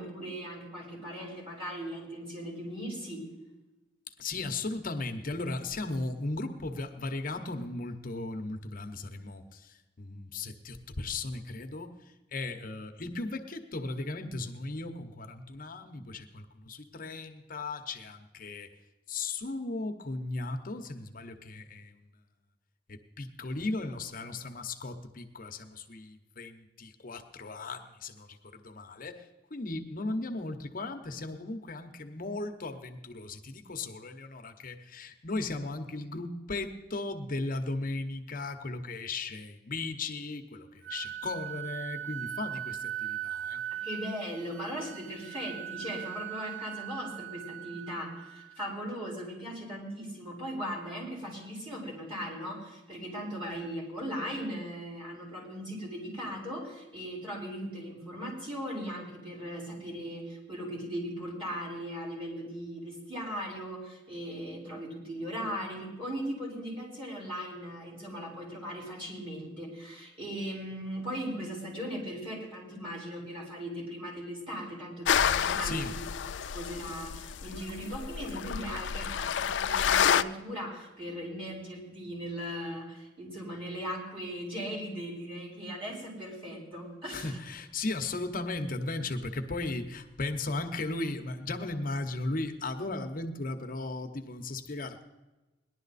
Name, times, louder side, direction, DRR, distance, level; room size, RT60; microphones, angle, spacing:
voice 1, 0.0-3.2 43.7-75.9 76.5-87.4, equal, 30° right, -4 dB, 4.5 m, -38 dB
voice 2, 4.2-11.9 12.3-18.7 19.1-22.0 22.9-43.6 75.6-75.9 87.1-95.0, left 2 dB, 50° left, 6 dB, 0.9 m, -36 dB
Wind instrument woodwind instrument, 40.8-48.6, right 11 dB, 70° right, 0.6 m, -40 dB
sound 1, 75.1-80.2, left 8 dB, 75° left, 0.4 m, -29 dB
18.5 x 11.5 x 4.1 m, 1.1 s
head